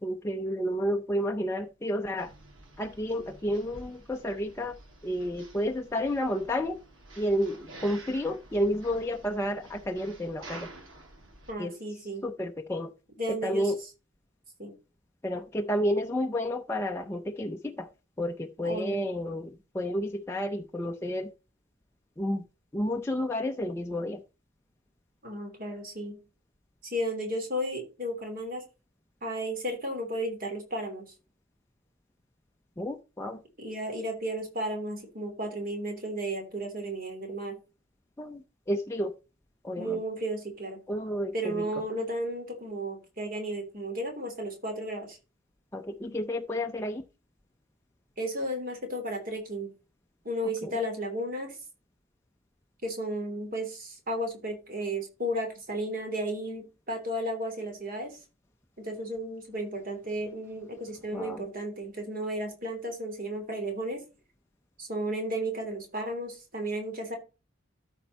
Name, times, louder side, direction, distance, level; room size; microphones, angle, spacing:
voice 1, 0.0-2.3 2.8-4.8 5.0-6.8 7.2-10.7 11.6-11.7 12.2-12.9 13.3-13.8 15.2-17.9 18.2-21.3 22.2-22.4 22.7-24.2 32.8-33.4 38.2-39.1 39.6-40.0 40.9-41.7 45.7-47.0 50.6-50.8 61.1-61.4, equal, 15° left, 0.5 m, -31 dB
sound 1, 2.2-11.5, right 2 dB, 90° right, 2.4 m, -50 dB
voice 2, 11.5-12.2 13.2-13.7 14.6-14.7 18.6-19.0 25.2-26.2 26.8-28.6 29.2-31.0 33.6-37.6 39.8-40.8 41.3-45.2 48.2-49.7 50.2-51.6 52.8-58.2 58.8-64.0 64.8-67.2, right 1 dB, 45° right, 3.0 m, -33 dB
13.0 x 4.5 x 4.1 m
head